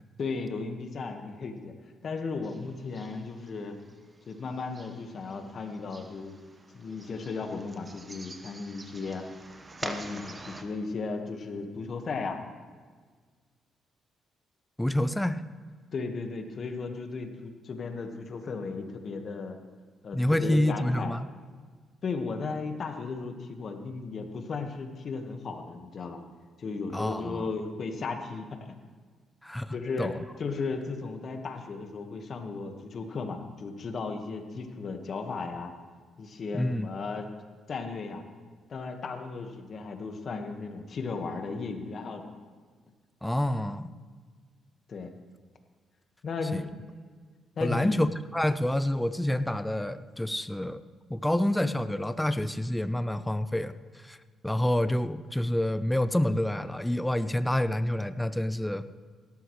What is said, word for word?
对，抖音、B 站你可以理解，但是我目前就是就慢慢的就想要参与到就是一些社交活动吧，就是参与一些嗯组织的一些就是足球赛呀、足球赛，对对对，所以说就对足这边的足球氛围特别的呃你特别的会踢足感慨。球吗？对，我在大学的时候踢过，并也不算是踢得很好的，你知道吧？就有时候哦，就会瞎踢，就是懂。就是自从在大学的时候会上过足球课嘛，就知道一些基础的脚法呀，一些什么嗯，战略呀。当然，大部分时间还都算是那种踢着玩儿的业余爱好者。哦，对，那行。我那你篮球这块主要是我之前打的，就是我高中在校队，然后大学其实也慢慢荒废了，然后就就是没有这么热爱了。以哇，以前打起篮球来，那真是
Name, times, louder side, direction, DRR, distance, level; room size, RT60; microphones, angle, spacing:
voice 1, 0.2-1.7 2.0-3.8 4.3-6.4 6.7-9.2 9.8-12.4 15.9-19.6 20.0-21.1 22.0-26.2 26.6-28.6 29.7-30.1 30.4-35.7 36.2-37.3 37.7-38.2 38.7-42.3 44.9-45.1 46.2-46.8 47.6-48.0, left 4 dB, 50° left, 5 dB, 1.5 m, -35 dB
sound 1, 2.4-10.6, right 2 dB, 25° right, 1.2 m, -46 dB
voice 2, 14.8-15.4 20.1-21.3 26.9-27.5 29.4-30.2 36.5-36.9 43.2-43.9 46.5-46.6 47.6-50.8 51.1-54.2 54.4-58.8, left 1 dB, 5° left, 12 dB, 0.5 m, -28 dB
18.0 x 13.0 x 3.2 m, 1.5 s
cardioid pair, 90°, 0 cm